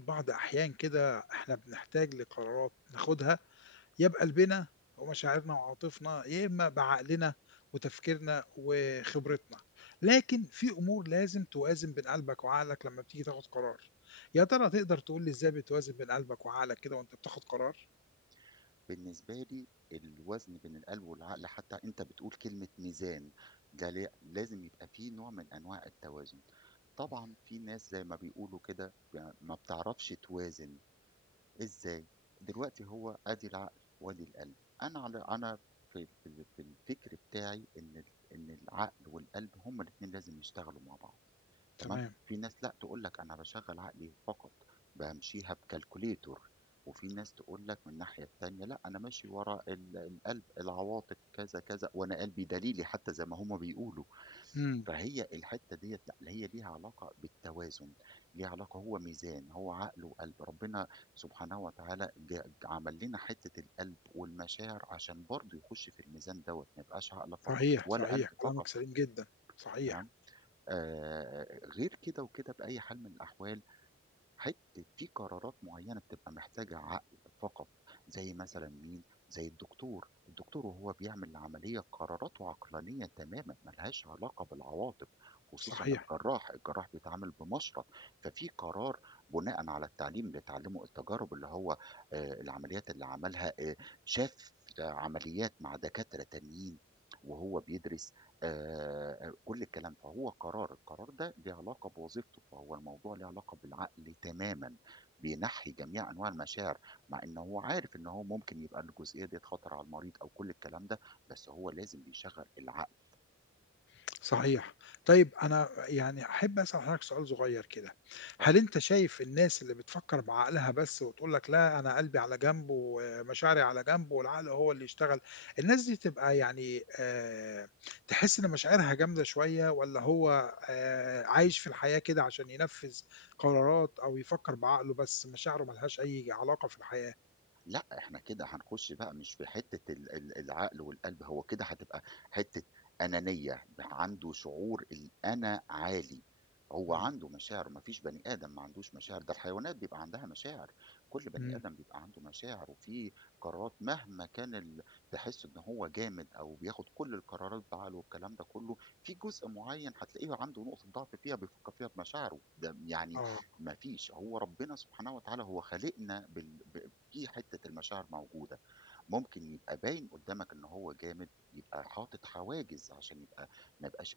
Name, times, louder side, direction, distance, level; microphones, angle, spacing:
voice 1, 0.0-3.4 3.6-4.7 5.0-7.3 7.8-13.8 14.1-17.7 41.8-42.1 54.5-54.8 67.5-69.2 69.6-70.0 85.6-86.0 114.1-137.1 151.4-151.5 163.2-163.4, left 5 dB, 60° left, 0.7 m, -32 dB
voice 2, 18.4-30.8 31.5-32.1 32.4-33.7 34.0-35.6 35.9-38.0 38.3-41.2 41.8-42.0 42.3-46.5 46.9-51.0 51.3-68.7 69.8-70.4 70.7-73.8 74.4-77.0 77.4-79.0 79.3-84.9 85.2-94.5 94.7-96.8 97.1-102.2 102.5-112.9 118.4-118.5 137.7-146.2 146.7-161.5 161.8-174.1, right 2 dB, 20° right, 6.8 m, -44 dB
head